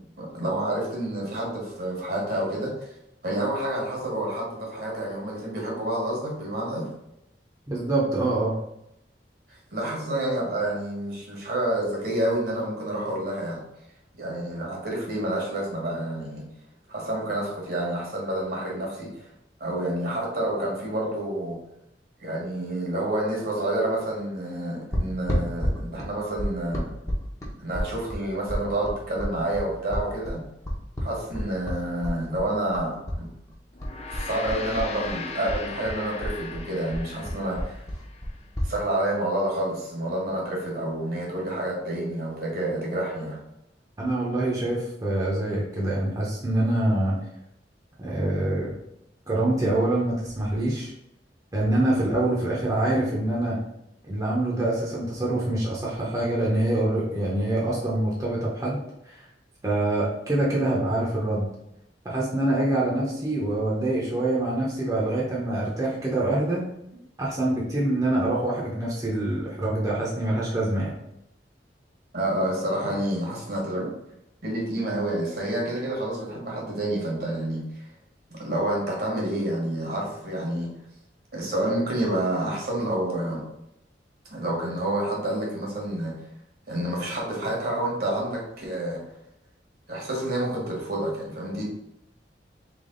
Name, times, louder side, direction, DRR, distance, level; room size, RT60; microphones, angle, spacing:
voice 1, 0.2-2.7 3.2-6.9 9.5-13.6 14.2-16.4 16.9-19.3 19.6-21.6 22.2-26.8 27.6-30.4 31.0-33.3 34.1-37.8 38.6-43.4 72.1-73.9 74.4-77.9 78.3-80.7 81.3-83.4 84.3-86.1 86.7-89.0 89.9-91.6, right 1 dB, 60° right, -2 dB, 1.5 m, -28 dB
voice 2, 7.7-8.6 44.0-47.2 48.0-48.8 49.3-50.9 51.5-53.6 54.1-58.8 59.0-59.2 59.6-61.5 62.0-66.6 67.2-70.9, right 1 dB, 20° right, -6 dB, 0.8 m, -25 dB
sound 1, 24.9-33.2 33.5-35.2 35.5-38.7, equal, 20° left, 0.8 m, -30 dB
Gong, 33.7-38.4, left 4 dB, 35° left, 0.4 m, -38 dB
3.5 x 3.1 x 3.8 m, 0.82 s
head